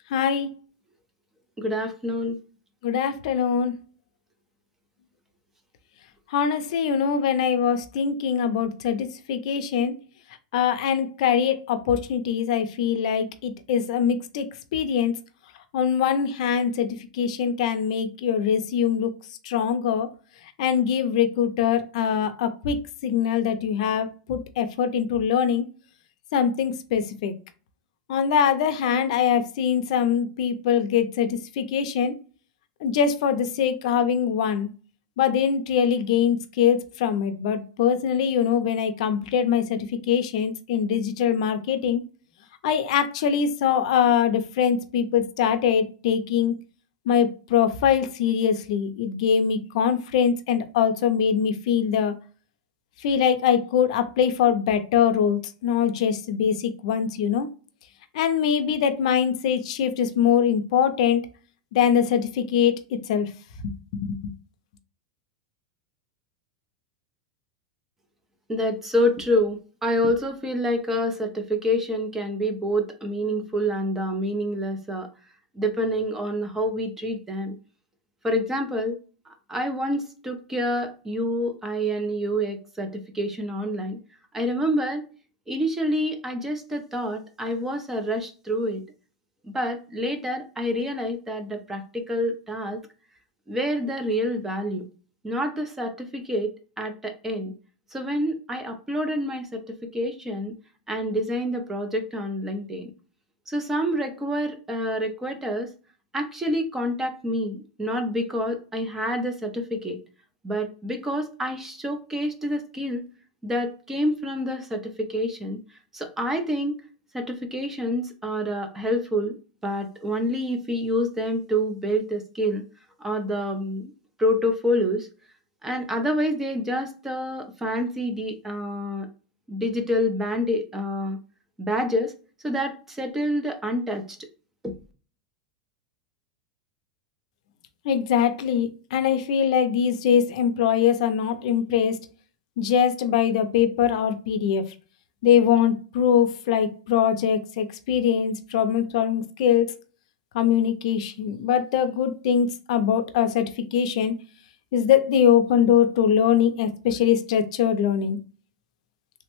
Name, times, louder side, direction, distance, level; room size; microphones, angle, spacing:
voice 1, 0.1-0.5 2.8-3.7 6.3-9.9 10.5-14.5 14.7-15.1 15.7-19.1 19.4-20.1 20.6-22.8 23.0-25.7 26.3-27.3 28.1-32.1 32.8-34.7 35.2-42.0 42.6-46.5 47.1-52.1 53.0-57.5 58.1-61.3 61.7-62.8 63.1-63.3 63.6-63.7 64.0-64.2 137.9-142.0 142.6-144.7 145.2-149.8 150.3-154.1 154.7-158.2, left 8 dB, 70° left, 0.4 m, -22 dB
voice 2, 1.6-2.4 68.5-75.1 75.5-77.5 78.2-79.0 79.5-82.9 83.1-84.0 84.3-85.1 85.5-88.8 89.4-92.8 93.5-94.9 95.2-97.5 97.9-100.5 100.9-102.9 103.5-105.7 106.1-110.0 110.4-113.0 113.4-115.6 115.9-116.8 117.1-119.4 119.6-122.6 123.0-123.9 124.2-125.1 125.6-129.1 129.5-131.2 131.6-132.1 132.4-134.2 134.6-134.7, equal, 10° right, 0.4 m, -27 dB
3.3 x 2.1 x 3.0 m
supercardioid pair, 160°, 4 cm